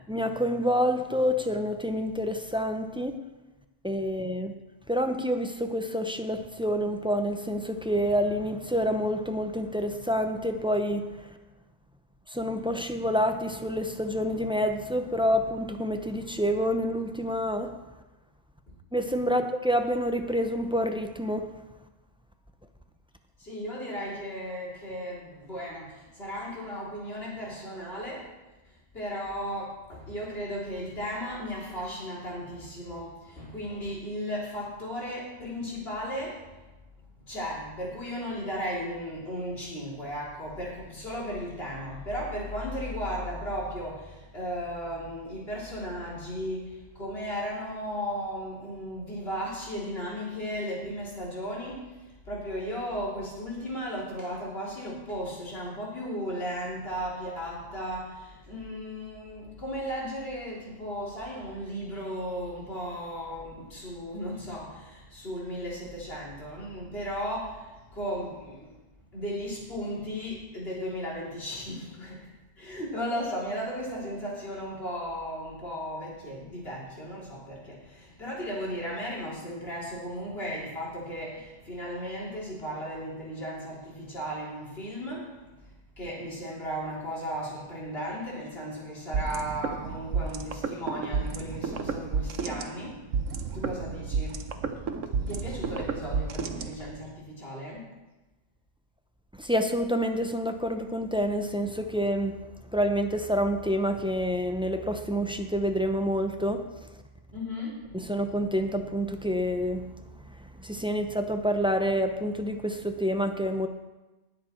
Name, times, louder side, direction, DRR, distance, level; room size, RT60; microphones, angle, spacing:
voice 1, 0.1-3.2 3.8-4.5 4.9-11.1 12.3-17.7 18.9-21.5 99.4-102.3 102.7-106.6 107.9-109.8 110.6-113.7, equal, 5° right, 6 dB, 0.4 m, -28 dB
voice 2, 23.4-28.3 28.6-36.4 37.3-51.9 52.3-68.7 69.1-72.3 72.6-85.3 85.6-85.7 86.0-93.0 93.5-94.5 95.2-97.8 107.3-108.0, equal, 50° left, -5 dB, 3.7 m, -35 dB
sound 1, 89.1-97.1, right 5 dB, 90° right, 1.2 m, -31 dB
19.0 x 6.8 x 4.5 m, 1.1 s
omnidirectional pair, 1.3 m